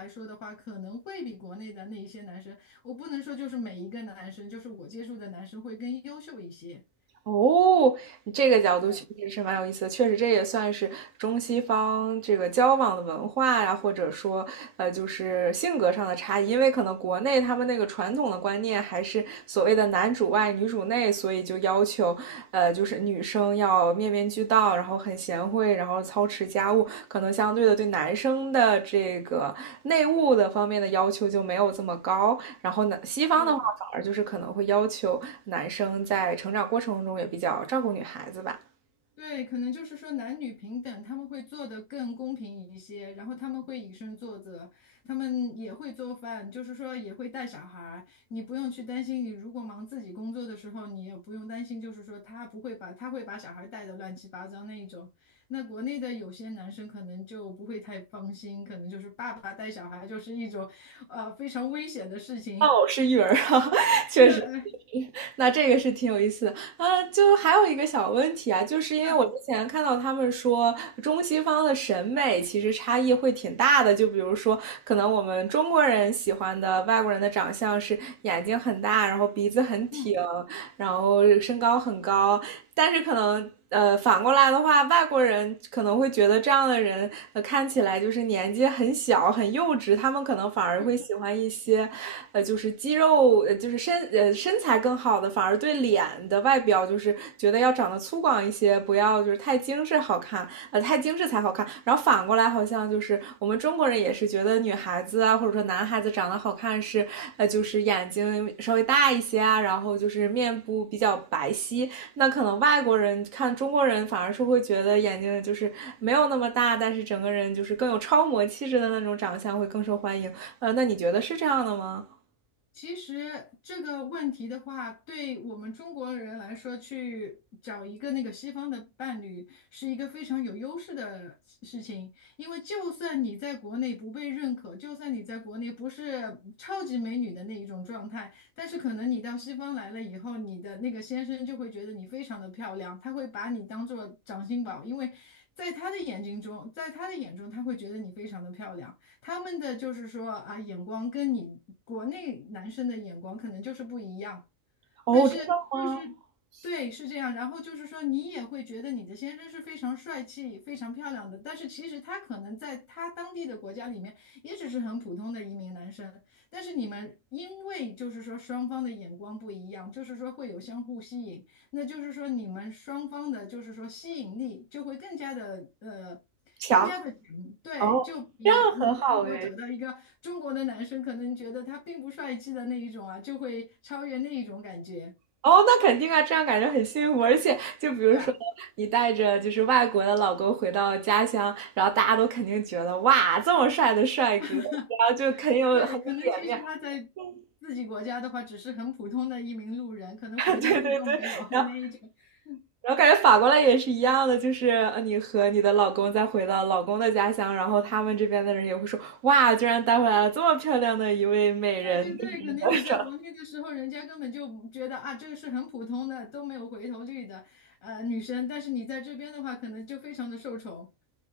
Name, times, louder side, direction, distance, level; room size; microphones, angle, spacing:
voice 1, 0.0-6.8 8.8-9.0 33.4-33.5 39.2-62.7 64.2-64.6 69.0-69.2 79.9-80.1 90.8-90.9 122.7-151.6 151.9-154.4 155.1-155.5 155.7-156.2 156.6-176.2 176.7-185.1 188.1-188.3 194.4-194.9 195.3-195.4 195.7-197.1 197.6-202.7 211.8-220.9, left 6 dB, 75° left, 1.4 m, -36 dB
voice 2, 7.3-38.6 62.6-64.4 64.9-122.0 155.1-156.0 176.6-176.9 177.8-178.1 178.4-179.5 185.4-188.5 188.8-194.6 195.0-196.6 197.2-197.3 200.4-201.7 202.8-213.0, right 7 dB, 80° right, 1.3 m, -24 dB
5.3 x 3.1 x 3.2 m
omnidirectional pair, 1.4 m